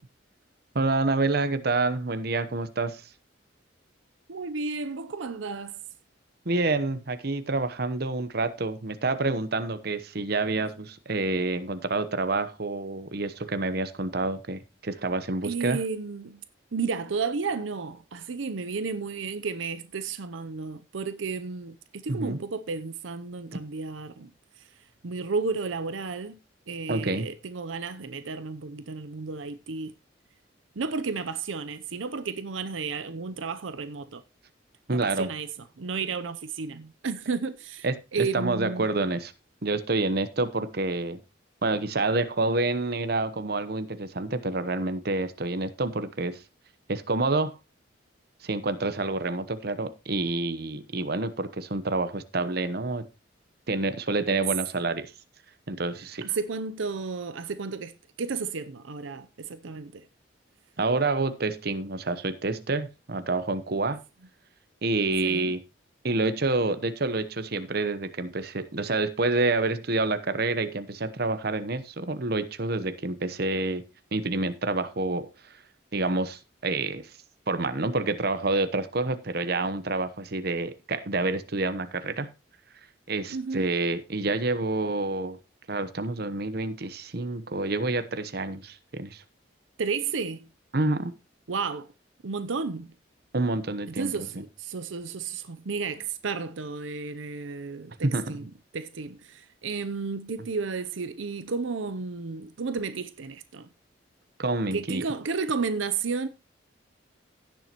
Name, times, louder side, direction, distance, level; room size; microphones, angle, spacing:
voice 1, 0.7-3.0 6.5-15.8 22.1-22.4 26.9-27.3 34.9-35.3 37.8-39.3 39.6-41.2 41.6-46.4 46.9-47.5 48.4-53.0 53.7-55.1 55.7-56.2 60.8-64.0 64.8-65.6 66.0-73.8 74.1-75.3 75.9-77.1 77.5-82.3 83.1-85.4 85.7-89.2 90.7-91.1 93.3-94.3 98.0-98.4 104.4-105.0, right 3 dB, 55° right, 0.9 m, -28 dB
voice 2, 4.3-5.8 15.4-16.4 16.7-24.3 24.6-24.7 25.0-26.4 26.7-29.9 30.8-34.2 34.9-35.5 35.8-37.9 38.1-38.9 54.8-54.9 56.2-57.9 58.2-60.1 65.2-65.5 83.3-83.7 89.8-90.5 91.5-91.9 92.2-92.9 93.9-103.7 104.7-106.3, right 4 dB, 85° right, 0.7 m, -32 dB
16.5 x 7.1 x 3.0 m
head